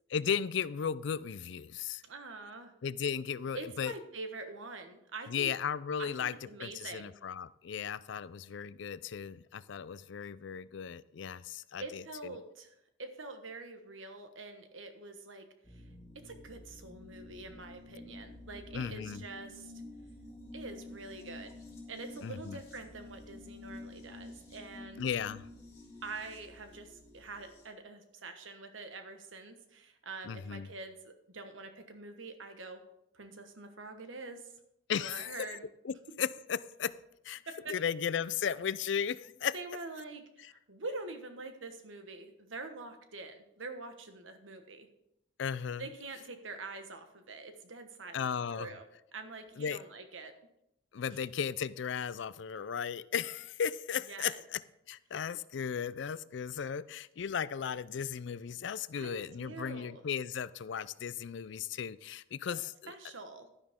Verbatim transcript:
It didn't get real good reviews. Aw. It didn't get real It's but my favorite one. I Yeah, think I really I think liked The Princess and the amazing. Frog. Yeah, I thought it was very good too. I thought it was very, very good. Yes, I It did too. felt it felt very real, and it was, like it's a good soul movie in my opinion. Like, it is Mhm. just it is really good, and it's a little Mhm. different than what Disney normally does, and Yeah. I have just had an an obsession with it ever since. Um, if my Mhm. kids don't wanna pick a movie, I go, "Princess and the Frog it is. That's what I heard." Do they get upset with you? They were like, "We don't even like this movie." They're locked in. They're watching the movie. They Uh-huh. can't take their eyes off of it. It's dead silent in the Oh, room. I'm like, "You they don't like it." But they can't take their eyes off of it, right? Yes. That's good, that's good. So, you like a lotta Disney movies. That's I good, and you're bringing your do. kids up to watch Disney movies too, It's because, uh uh special.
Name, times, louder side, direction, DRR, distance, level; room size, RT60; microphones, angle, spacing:
voice 1, 0.1-2.0 2.8-3.9 5.3-12.3 18.7-19.2 22.2-22.6 25.0-25.5 30.2-30.7 34.9-35.6 35.8-36.9 37.2-37.4 37.7-39.5 40.4-40.5 45.4-45.9 48.1-48.7 49.6-49.8 50.9-54.6 54.9-62.9, left 7 dB, 70° left, 18 dB, 0.4 m, -36 dB
voice 2, 2.0-2.7 3.5-5.5 6.0-7.1 11.8-12.7 13.0-15.8 16.1-19.7 20.5-21.5 21.9-25.1 26.0-32.8 33.1-34.5 35.0-35.6 37.5-37.8 39.5-44.9 45.8-48.8 49.1-50.3 51.1-51.2 54.1-54.4 58.9-60.0 62.9-63.5, right 3 dB, 85° right, 7 dB, 1.4 m, -45 dB
sound 1, 15.6-27.7, left 2 dB, 15° left, 2.0 m, -50 dB
11.5 x 10.5 x 3.7 m, 0.81 s
head